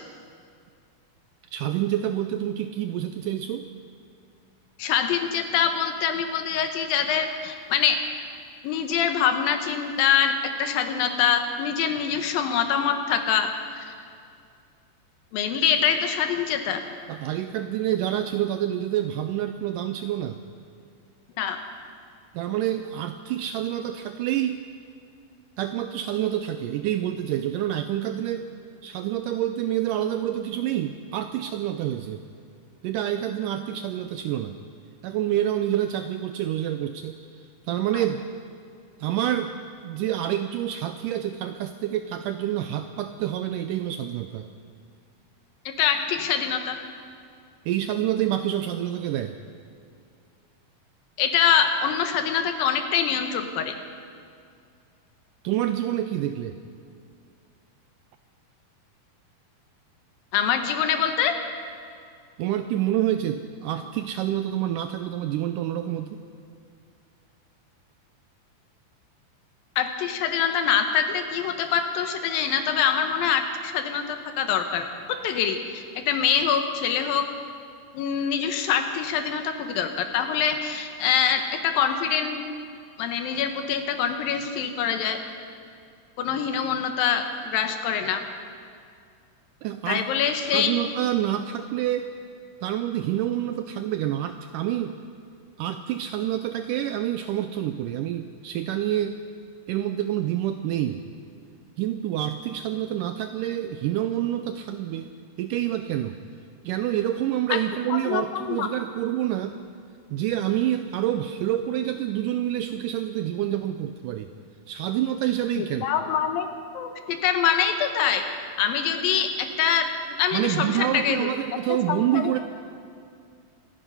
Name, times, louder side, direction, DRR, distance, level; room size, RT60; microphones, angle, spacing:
voice 1, 1.5-3.7 17.1-20.4 22.3-24.6 25.6-28.5 28.8-32.2 32.8-34.6 35.0-37.2 37.7-38.2 39.0-39.5 39.8-44.5 47.7-49.4 55.4-56.6 62.4-66.2 89.6-90.1 90.5-92.1 92.6-95.0 95.6-99.2 99.7-101.0 101.8-105.1 105.4-106.2 106.6-109.6 110.1-114.3 114.7-115.9 120.3-122.4, right 12 dB, 80° right, 9 dB, 1.9 m, -27 dB
voice 2, 4.8-8.0 8.6-10.3 10.6-13.5 13.8-13.9 15.3-16.8 21.4-21.6 37.9-38.0 45.8-46.8 51.2-53.7 60.3-61.4 69.8-74.9 75.2-77.2 77.9-82.4 83.0-85.2 86.2-88.2 89.9-90.8 107.5-107.6 107.9-108.7 115.6-116.5 116.7-118.2 118.6-119.9 120.2-121.3 121.7-122.3, left 8 dB, 75° left, 7 dB, 2.7 m, -24 dB
26.0 x 10.0 x 5.5 m, 2.3 s
omnidirectional pair, 4.2 m